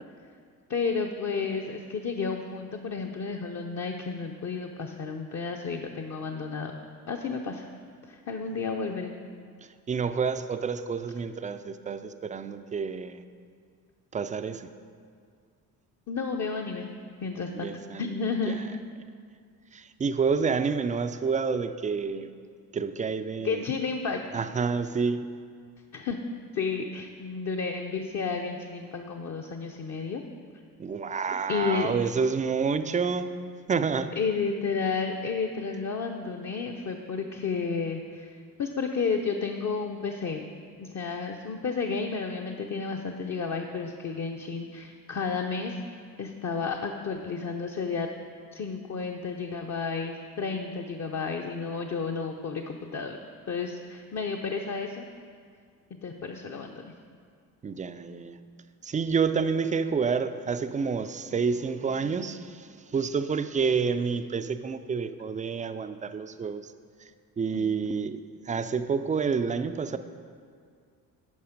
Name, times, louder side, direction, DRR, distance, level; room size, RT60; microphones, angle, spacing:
voice 1, 0.7-6.7 7.1-7.7 8.1-9.1 16.1-16.9 17.2-17.7 18.0-18.6 23.4-24.4 25.9-26.2 26.5-30.2 31.5-31.9 34.2-38.3 38.6-40.4 40.8-45.8 46.2-48.1 48.5-53.2 53.5-55.1 56.0-56.9 67.5-67.6, left 5 dB, 35° left, 2 dB, 0.7 m, -31 dB
voice 2, 9.6-13.2 14.1-14.7 17.5-18.7 19.7-22.3 22.7-23.6 24.3-25.3 30.8-33.3 33.7-34.2 57.6-58.4 58.8-66.7 67.0-67.1 67.4-68.2 68.5-70.0, right 5 dB, 20° right, 10 dB, 0.3 m, -29 dB
9.4 x 5.6 x 5.1 m, 2.1 s
hypercardioid pair, 50°, 47 cm